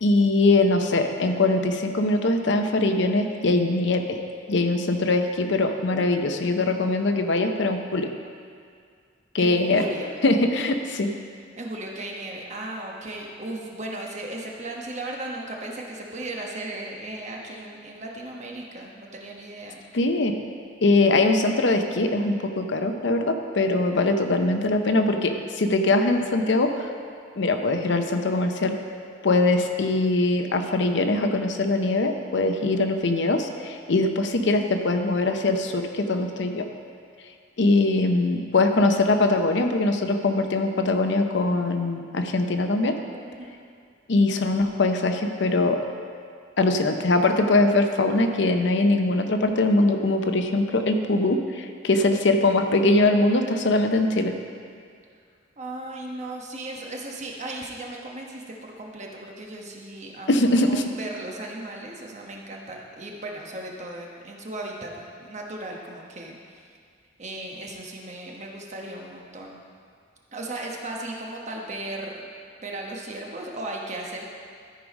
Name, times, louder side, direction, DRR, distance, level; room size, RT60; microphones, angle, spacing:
voice 1, 0.0-4.2 4.5-8.1 9.3-9.8 10.2-11.1 19.9-20.3 20.8-26.9 27.4-28.8 29.2-36.7 37.6-43.0 44.1-45.8 46.6-54.3 60.3-60.8, left 2 dB, 65° left, 6 dB, 0.7 m, -22 dB
voice 2, 9.4-10.1 11.6-19.8 43.2-43.5 55.6-66.6 67.2-69.6 70.3-72.3 72.6-74.3, right 1 dB, 40° right, -1 dB, 1.1 m, -36 dB
13.0 x 4.7 x 5.2 m, 2.2 s
head